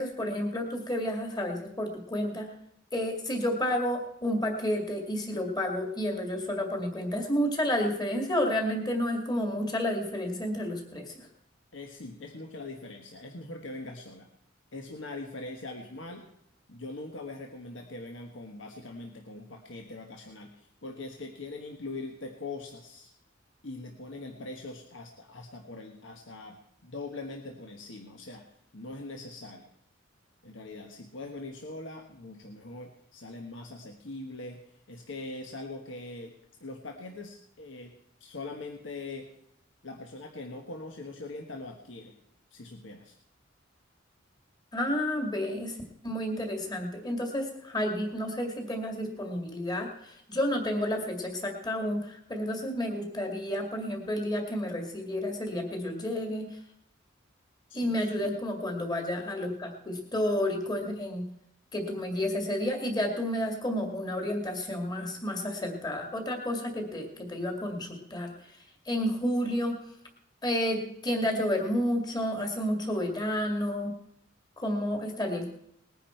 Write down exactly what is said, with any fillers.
por ejemplo, tú que viajas a veces por tu cuenta, eh, si yo pago un paquete y si lo pago yendo yo sola por mi cuenta, ¿es mucha la diferencia o realmente no es como mucha la diferencia entre los precios? Eh, sí, es mucha la diferencia. Es mejor que vengas sola. Es una diferencia abismal. Yo nunca voy a recomendar que vengan con básicamente con un paquete vacacional, porque es que quieren incluirte cosas y le ponen el precio hasta, hasta, por el, hasta doblemente por encima. O sea, no es necesario. En realidad, si puedes venir sola, mucho mejor, sale más asequible. Es que es algo que los paquetes eh, solamente la persona que no conoce y no se orienta lo adquiere, si supieras. Ah, ves, muy interesante. Entonces, Heidi, no sé si tengas disponibilidad. Yo no tengo la fecha exacta aún, pero entonces me gustaría, por ejemplo, el día que me recibieras, el día que yo llegue, y me ayudes como cuando vaya a los cascos históricos, en, en que tú me guíes ese día y ya tú me das como una orientación más, más acertada. Otra cosa que te, que te iba a consultar, en julio eh, tiende a llover mucho, hace mucho verano, ¿cómo estaría?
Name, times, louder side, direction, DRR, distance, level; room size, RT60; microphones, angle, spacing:
voice 1, 0.0-2.5 2.9-11.3 44.7-45.8 46.0-56.6 57.7-61.3 61.7-69.8 70.4-73.9 74.6-75.5, left 1 dB, 20° left, 3 dB, 2.3 m, -31 dB
voice 2, 11.7-14.3 14.7-16.2 16.7-23.1 23.6-28.4 28.7-29.6 30.4-36.3 36.6-37.9 38.2-39.3 39.8-42.1 42.5-43.1 57.7-58.4, left 2 dB, 65° left, 3 dB, 1.3 m, -42 dB
20.0 x 10.0 x 4.5 m, 0.74 s
head